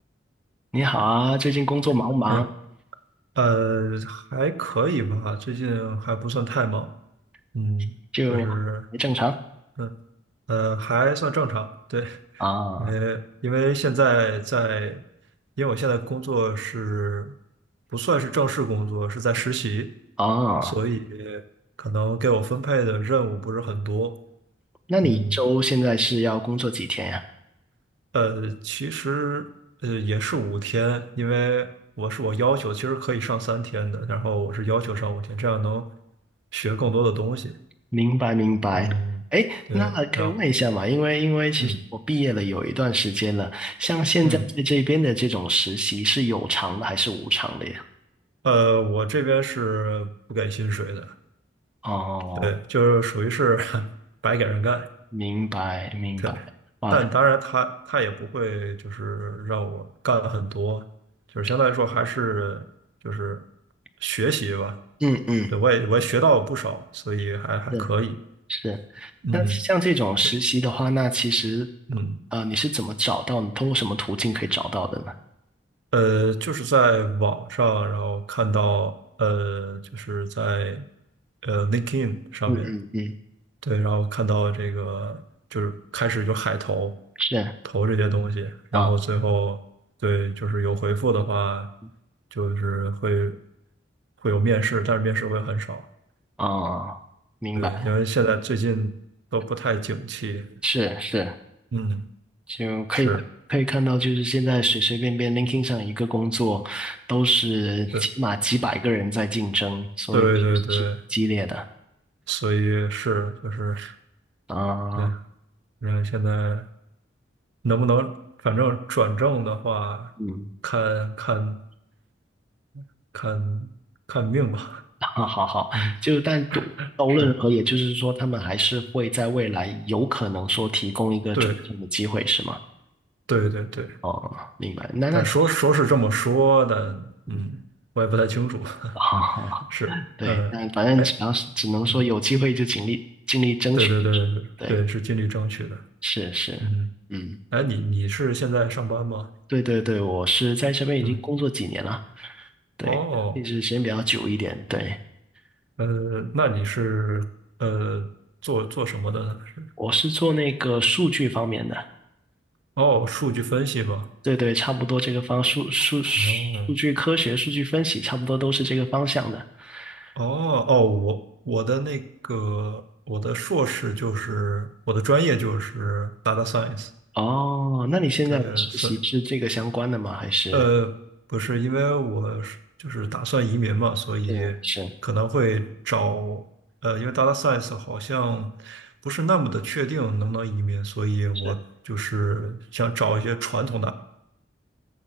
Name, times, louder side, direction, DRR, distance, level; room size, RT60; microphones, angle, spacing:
voice 1, 0.7-2.4 8.1-8.5 8.9-9.4 12.4-12.9 20.2-20.7 24.9-27.2 37.9-38.9 39.3-41.7 42.1-47.8 51.8-52.5 55.1-56.3 56.8-57.0 65.0-65.5 67.7-67.9 68.5-71.7 72.3-75.1 82.5-83.1 87.2-87.5 88.7-88.9 96.4-97.0 97.4-97.9 100.6-101.4 102.5-103.1 103.5-110.3 110.7-110.8 111.1-111.7 114.5-115.1 120.2-120.5 125.0-126.7 127.0-132.6 134.0-135.2 137.3-137.4 138.9-143.0 143.3-143.9 144.6-144.7 146.0-146.7 147.1-147.4 149.5-152.5 152.8-153.0 153.4-155.0 159.8-161.9 164.2-170.1 177.1-180.6 184.3-184.9 191.4-191.5, right 1 dB, 5° right, 4 dB, 0.4 m, -24 dB
voice 2, 3.4-6.9 7.5-7.9 8.3-8.8 9.8-9.9 10.5-12.4 12.8-15.0 15.6-17.3 17.9-19.9 20.6-21.4 21.8-24.1 25.0-25.4 28.1-29.5 29.8-31.7 32.0-35.9 36.5-37.5 38.7-39.2 39.7-40.3 41.6-41.8 44.2-44.4 48.4-51.1 52.4-53.9 54.2-54.9 56.2-56.4 56.9-60.8 61.3-62.6 63.0-63.4 64.0-64.8 65.5-68.2 69.2-69.6 71.9-72.2 75.9-80.9 81.4-82.7 83.6-85.2 85.5-86.9 87.7-89.6 90.0-91.7 92.3-93.4 94.2-95.9 97.5-98.9 99.3-100.5 101.7-102.0 102.9-103.2 107.9-108.1 110.1-111.0 112.3-113.9 115.0-115.2 115.8-116.7 117.6-118.1 118.4-120.1 120.6-121.6 122.7-122.8 123.1-123.7 124.1-124.8 125.7-125.9 126.5-127.3 131.3-131.6 133.3-134.0 135.1-137.6 138.0-139.0 139.7-139.9 140.2-140.6 141.0-141.1 141.9-142.0 143.8-144.4 144.7-145.8 146.6-146.9 147.5-149.3 151.0-151.2 152.8-153.4 155.8-157.3 157.6-158.1 158.4-159.7 162.8-164.1 166.2-166.7 170.2-171.2 171.5-176.9 178.3-178.9 180.5-180.9 181.3-184.6 185.0-186.4 186.8-191.6 191.9-193.9, right 4 dB, 75° right, 13 dB, 0.5 m, -24 dB
7.0 x 5.7 x 6.7 m, 0.80 s
head